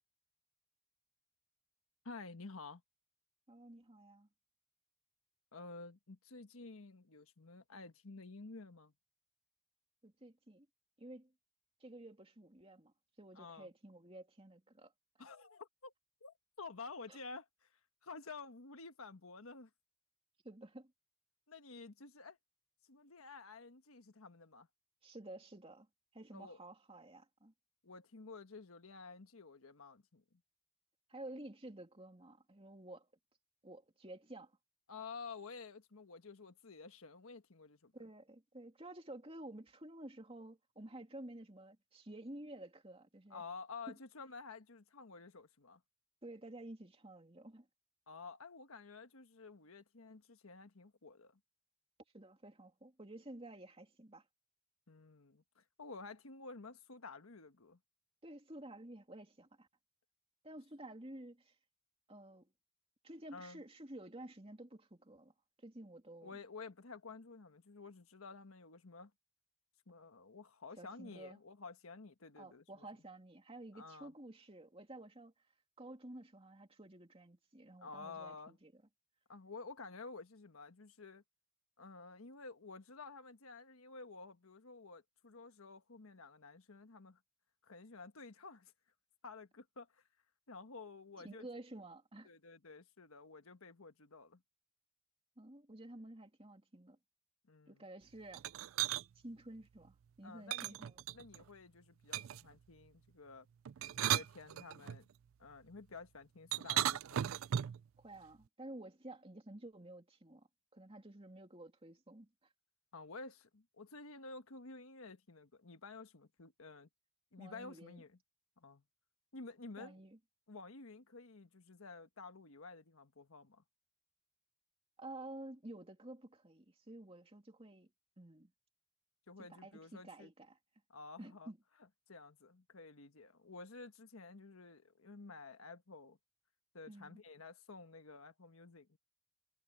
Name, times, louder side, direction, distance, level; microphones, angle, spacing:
voice 1, 2.0-2.8 5.5-8.9 13.3-13.7 15.2-15.9 16.2-17.7 18.0-19.7 21.5-22.4 22.9-24.7 26.3-26.6 27.8-30.2 34.9-37.9 43.3-45.8 48.1-51.4 54.9-57.8 63.3-63.6 66.2-69.1 69.9-72.9 73.7-74.1 77.8-78.6 79.3-81.2 81.8-87.2 87.6-88.7 89.2-90.0 90.5-91.5 92.2-94.4 97.5-97.8 100.2-100.8 101.1-103.5 103.9-105.1 105.4-107.3 112.9-116.9 117.3-118.2 118.6-118.8 119.3-120.0 120.5-123.6 129.3-130.3 130.9-131.5 132.1-136.2 136.7-139.0, left 4 dB, 85° left, 1.3 m, -52 dB
voice 2, 3.5-4.3 10.0-10.7 11.0-11.3 11.8-14.9 17.1-17.2 20.4-20.9 25.0-25.9 26.1-27.5 31.1-33.1 33.6-34.5 37.9-43.4 43.9-44.0 46.2-47.7 52.1-54.2 58.2-59.7 60.4-61.5 62.1-62.5 63.0-65.3 65.6-66.4 70.8-71.4 72.4-75.3 75.8-78.7 91.2-92.3 95.4-97.0 97.7-98.7 99.2-101.0 108.0-110.5 110.7-112.3 117.4-118.0 119.8-120.2 125.0-127.9 128.2-128.5 129.4-130.6 131.2-131.6 136.9-137.2, right 1 dB, 25° right, 2.6 m, -52 dB
sound 1, 98.3-99.0 100.5-101.4 102.1-102.5 103.6-105.0 106.5-107.8, right 11 dB, 75° right, 0.4 m, -36 dB
head